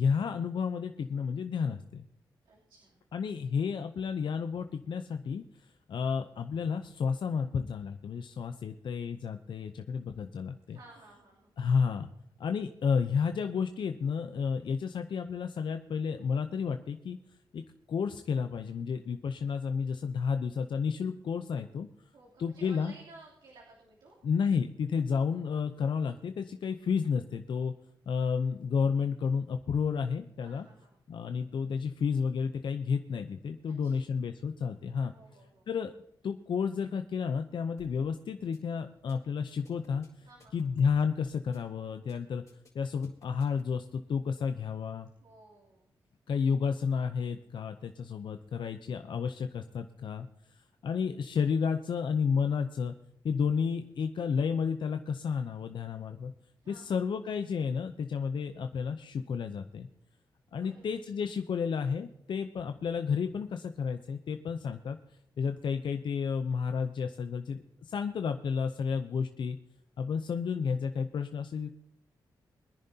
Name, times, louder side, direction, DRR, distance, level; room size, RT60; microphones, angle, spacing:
voice 1, 0.0-2.0 3.1-10.8 11.6-12.1 12.4-17.2 17.5-17.6 17.9-21.9 22.4-22.9 24.2-27.7 28.1-30.7 31.1-35.1 35.7-35.9 36.2-40.3 40.5-42.4 42.7-45.1 46.3-52.9 53.2-56.3 56.7-59.9 60.5-65.0 65.4-69.6 70.0-71.7, left 6 dB, 70° left, 7 dB, 0.6 m, -31 dB
voice 2, 2.4-3.0 10.7-11.6 22.1-24.2 30.4-31.0 33.7-34.1 35.1-35.7 40.2-40.7 45.2-45.9 56.6-57.2 60.5-61.0, right 2 dB, 85° right, -4 dB, 3.1 m, -56 dB
sound 1, 37.8-38.1 38.3-38.6 38.9-39.2 39.5-41.1 41.3-41.6 41.9-42.2 42.5-43.8, left 2 dB, 40° left, 3.9 m, -59 dB
22.5 x 10.5 x 2.8 m, 0.78 s
cardioid pair, 70°, 8 cm